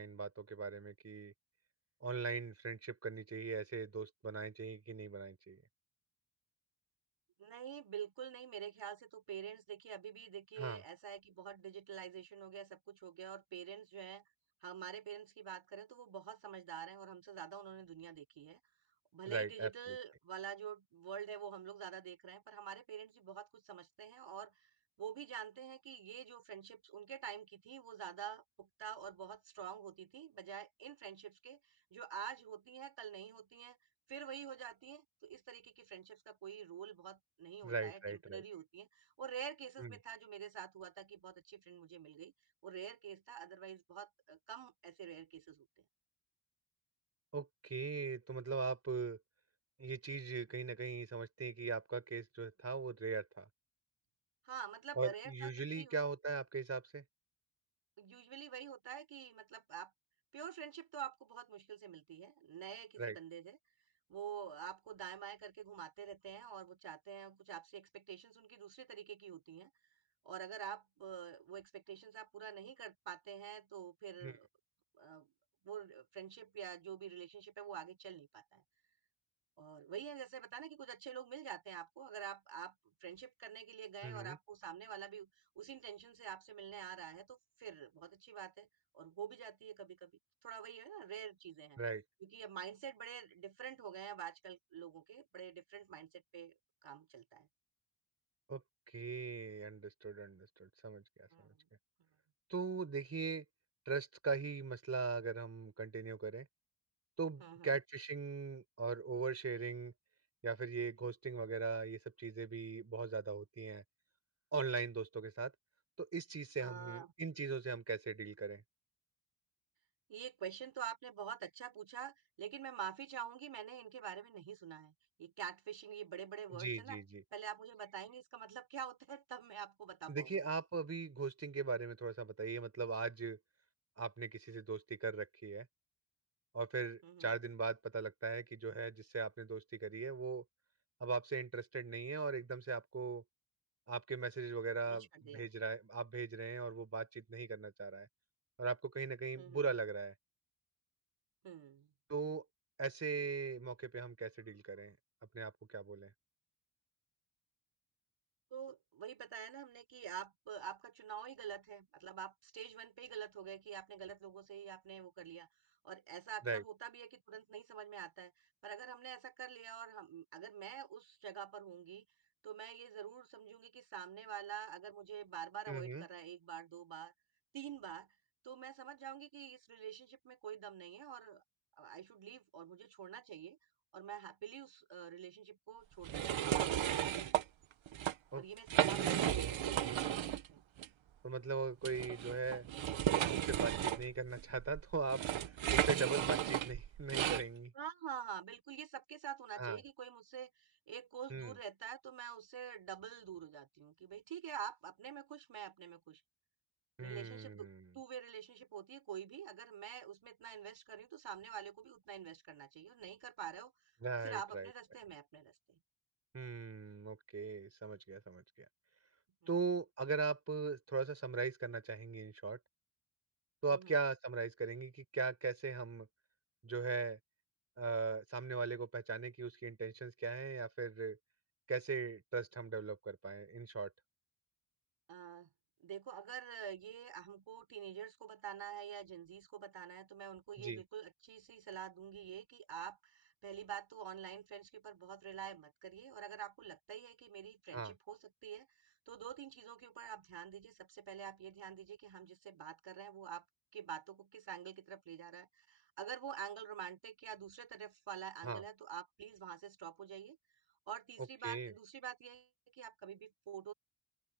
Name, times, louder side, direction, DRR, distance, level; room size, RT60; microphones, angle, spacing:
voice 1, 0.0-1.3 2.0-5.6 10.6-10.8 19.3-20.0 37.6-38.4 39.8-39.9 47.3-49.2 49.8-53.5 55.0-57.0 63.0-63.2 74.2-74.4 84.0-84.4 91.8-92.0 98.5-98.6 98.9-101.3 102.5-103.4 103.9-106.5 107.2-109.9 110.4-113.8 114.5-115.5 116.0-118.6 126.5-127.2 130.1-133.4 134.0-135.7 136.5-140.4 141.0-143.2 143.9-148.1 148.6-150.1 152.1-152.4 152.8-155.0 155.3-156.1 166.4-166.6 175.7-176.0 188.3-188.4 188.8-190.3 191.2-192.7 193.2-197.7 199.6-199.8 201.3-201.6 207.0-207.9 214.0-214.7 216.3-218.7 219.5-222.6 223.6-226.1 226.6-227.2 227.8-231.2 231.7-233.9 240.6-240.8 247.7-247.9 258.4-258.6 261.4-261.7, right 5 dB, 35° right, 5.7 m, -40 dB
voice 2, 7.4-14.2 14.6-18.6 19.1-24.7 25.0-33.8 34.1-42.3 42.6-45.7 54.4-55.5 55.8-56.0 58.0-59.9 60.3-63.6 64.1-69.7 70.2-74.5 75.0-75.3 75.6-78.6 79.6-82.8 83.0-88.7 88.9-90.1 90.4-91.8 92.2-96.5 96.8-97.5 101.3-101.6 107.4-107.8 116.6-117.1 120.1-124.9 125.2-127.0 127.3-130.5 137.0-137.4 144.9-145.5 149.4-149.7 151.4-151.9 158.5-165.5 165.8-172.1 172.4-177.1 177.5-178.2 178.4-181.4 181.8-183.6 183.9-187.5 188.3-190.0 190.5-190.6 197.7-206.2 207.0-207.7 207.9-213.7 214.2-215.8 219.4-219.5 223.7-223.9 235.1-235.5 235.8-253.5 253.7-260.4 260.9-263.7, right 9 dB, 75° right, 4.4 m, -48 dB
sound 1, 186.0-187.4 187.9-188.1 188.6-190.5 190.8-190.9 191.8-197.4, right 11 dB, 90° right, 1.4 m, -34 dB
open air
wide cardioid pair, 155°, 45 cm